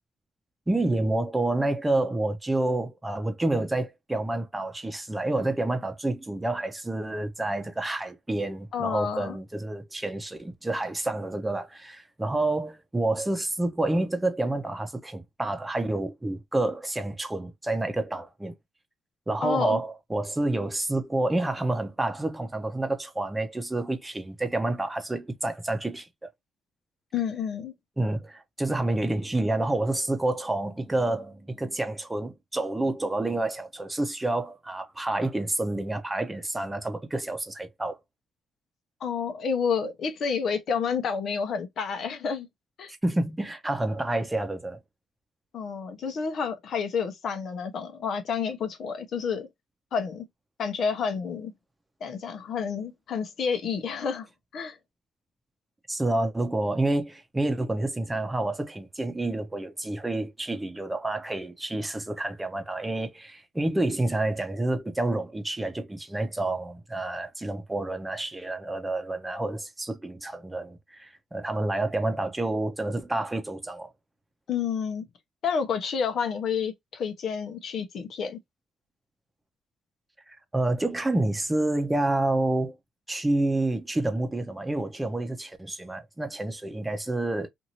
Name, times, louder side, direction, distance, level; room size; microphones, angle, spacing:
voice 1, 0.7-18.5 19.3-26.3 28.0-38.0 43.0-44.8 55.9-73.9 80.3-82.8 83.1-87.5, right 2 dB, 15° right, 0.8 m, -28 dB
voice 2, 8.7-9.4 19.4-19.8 27.1-27.7 39.0-42.5 42.8-42.9 45.5-49.5 49.9-50.2 50.6-51.5 52.0-54.3 54.5-54.8 74.5-75.1 75.4-78.4, left 6 dB, 65° left, 0.8 m, -29 dB
2.7 x 2.6 x 2.9 m
cardioid pair, 90°, 0 cm